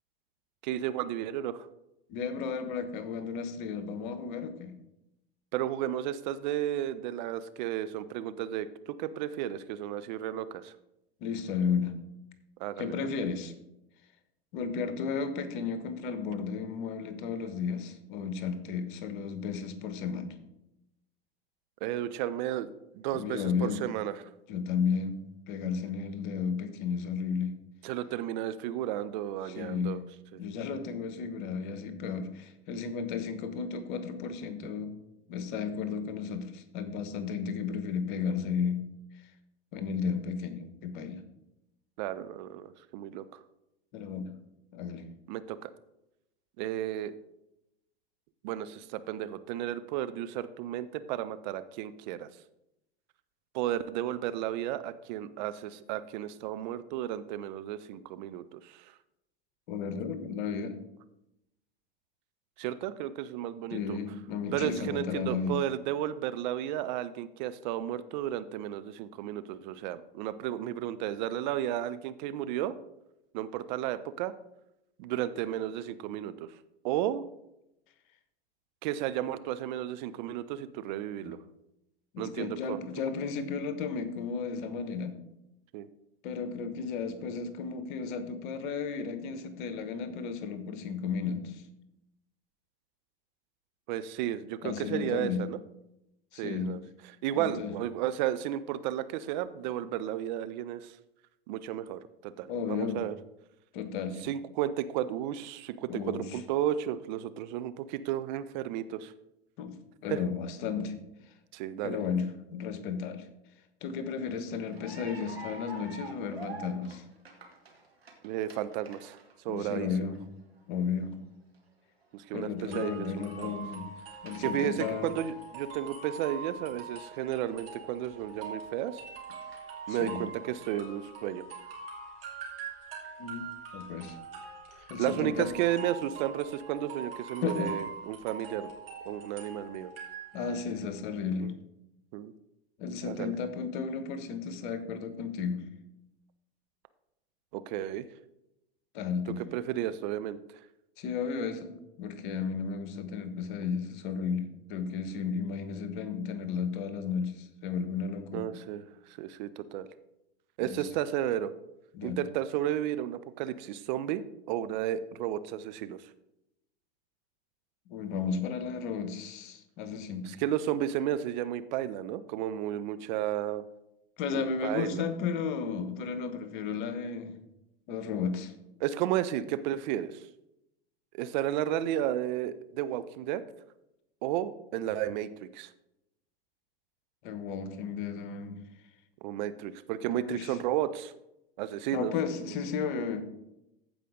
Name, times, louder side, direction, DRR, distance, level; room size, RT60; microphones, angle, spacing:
voice 1, 0.6-1.7 5.5-10.7 12.6-12.9 21.8-22.7 22.9-24.2 27.8-30.0 30.3-30.4 42.0-43.4 45.3-45.7 46.6-47.1 48.4-52.3 53.5-58.9 62.6-64.0 64.5-72.7 73.3-74.3 75.0-76.5 76.8-77.2 78.8-81.4 82.2-82.8 85.7-85.9 93.9-95.6 96.4-96.8 97.2-100.9 101.5-103.2 104.2-109.1 110.1-110.2 111.5-112.0 118.2-119.2 119.4-120.1 122.1-123.5 124.4-129.0 129.9-131.4 135.0-138.7 139.1-139.9 141.4-141.5 142.1-142.3 143.0-143.3 147.5-148.1 149.5-150.4 158.3-159.9 160.6-161.5 162.0-164.2 164.5-166.1 170.3-173.7 174.3-175.0 178.8-180.3 181.1-183.4 184.2-185.7 189.2-191.1 191.6-192.1, right 12 dB, 50° right, 13 dB, 0.6 m, -33 dB
voice 2, 2.1-4.8 11.2-11.9 12.8-13.5 14.5-20.3 23.1-23.8 24.5-25.2 25.5-27.6 29.4-30.0 30.4-35.0 35.3-38.8 39.7-41.2 43.9-44.3 44.7-45.1 59.7-60.7 63.7-65.6 81.2-81.3 82.1-85.2 86.2-91.6 94.6-95.4 96.3-96.8 97.3-97.7 102.5-103.0 103.7-104.2 105.9-106.3 109.6-109.7 110.0-111.0 111.8-113.3 113.8-117.0 119.5-120.2 120.7-121.2 122.3-123.9 124.2-125.1 129.9-130.2 133.2-134.2 134.9-135.5 137.4-137.7 140.3-141.5 142.8-145.6 148.9-149.4 151.0-158.6 160.6-160.8 161.9-162.2 167.9-170.3 174.2-177.4 177.9-178.5 187.2-188.6 190.1-190.6 191.9-193.2, left 6 dB, 55° left, 10 dB, 1.2 m, -33 dB
sound 1, 114.6-119.6 120.0-120.2 120.6-120.7 121.1-121.2 121.5-121.6 122.0-122.3 122.6-122.7 122.8-123.8 124.1-125.8 126.1-126.2 126.4-126.5 127.3-127.4 127.9-128.0 128.5-128.7 129.0-130.2, right 3 dB, 85° right, 1.7 m, -47 dB
sound 2, 122.7-140.6, right 5 dB, 70° right, 2.6 m, -43 dB
14.5 x 5.0 x 3.7 m, 0.86 s
figure-of-eight pair, 80°, 30 cm